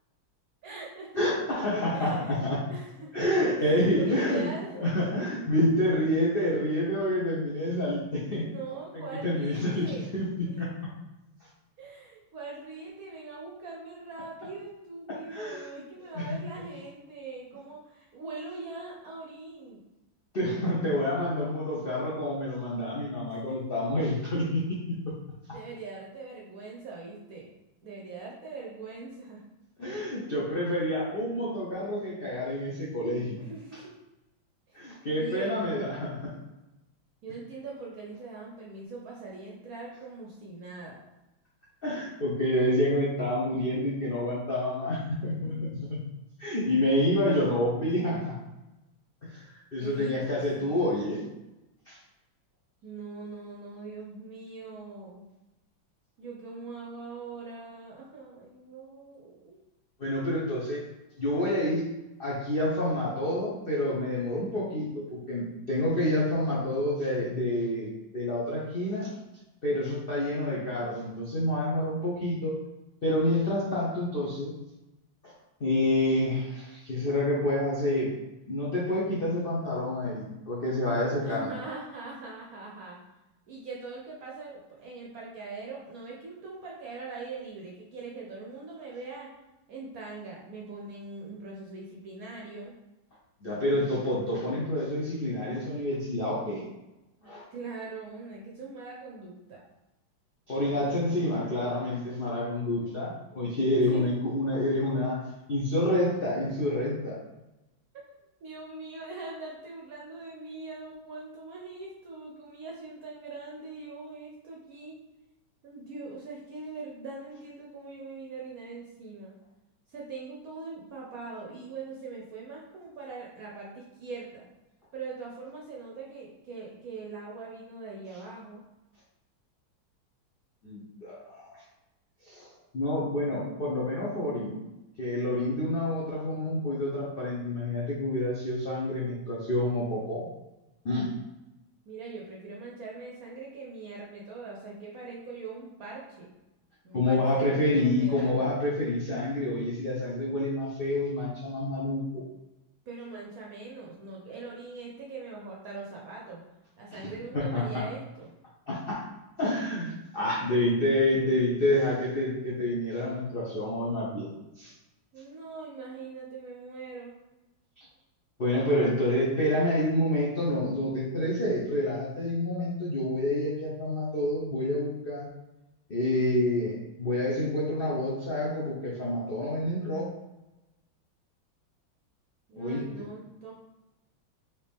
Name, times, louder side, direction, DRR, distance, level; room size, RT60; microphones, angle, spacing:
voice 1, 0.6-1.2 1.9-2.4 2.7-3.1 3.6-4.7 8.3-10.1 10.5-10.6 11.8-19.8 23.4-23.5 25.5-27.5 27.8-29.4 33.4-33.9 35.1-35.5 37.2-41.0 45.4-45.8 49.8-51.1 52.8-55.2 56.2-59.6 81.2-83.0 83.5-89.3 89.7-92.7 97.2-99.6 102.8-102.9 103.7-104.1 107.9-108.1 108.4-115.0 115.6-119.3 119.9-124.4 124.9-128.6 141.8-146.3 146.8-148.4 152.9-156.4 156.8-158.3 160.2-161.4 165.1-167.2 182.5-183.5, right 4 dB, 65° right, -3 dB, 0.8 m, -42 dB
voice 2, 1.1-2.6 3.1-8.4 8.9-10.7 15.3-15.7 16.1-16.4 20.3-24.8 29.8-33.4 34.7-36.4 41.8-45.6 45.8-46.0 46.4-48.4 49.3-51.2 51.9-52.0 60.0-60.8 61.2-61.9 62.2-69.1 69.6-72.6 73.0-74.5 75.2-75.3 75.6-78.1 78.5-81.5 93.4-96.6 97.2-97.5 100.5-105.2 105.5-107.2 130.6-131.6 132.2-134.6 135.0-140.3 140.8-141.2 146.9-152.2 156.9-157.1 157.3-157.8 158.7-159.0 159.4-164.7 167.8-167.9 168.4-175.3 175.9-180.1 182.6-183.0, left 1 dB, 90° left, -6 dB, 0.5 m, -28 dB
4.3 x 3.0 x 3.4 m, 0.98 s
omnidirectional pair, 2.2 m